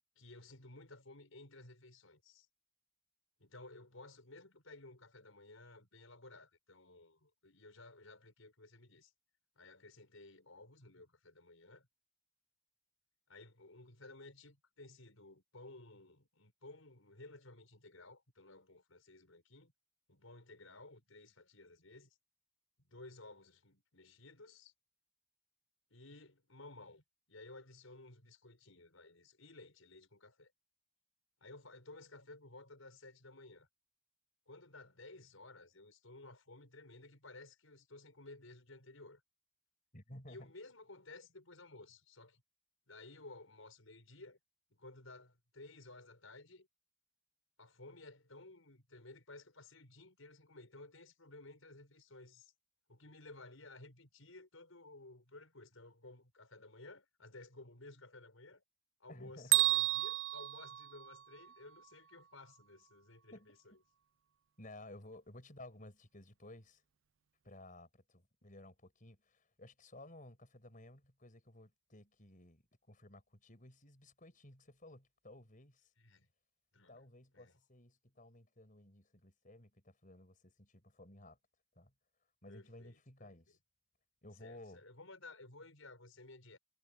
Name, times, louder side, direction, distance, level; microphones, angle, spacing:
voice 1, 0.2-2.5 3.4-9.1 9.6-11.9 13.3-19.7 20.1-22.2 22.9-24.7 25.9-30.5 31.4-33.7 34.5-39.2 40.3-42.4 42.9-44.4 44.7-46.7 47.6-52.5 52.9-58.6 59.0-63.8 76.0-76.3 76.7-77.0 77.3-77.6 82.5-83.3 84.4-86.6, left 2 dB, 80° left, 5.8 m, -56 dB
voice 2, 39.9-40.5 59.1-59.6 63.3-63.6 64.6-66.8 67.4-75.9 76.9-81.4 81.8-81.9 82.4-83.6 84.2-84.8, left 1 dB, 40° left, 5.6 m, -56 dB
Bell, 59.5-61.5, right 20 dB, 70° right, 0.4 m, -32 dB
head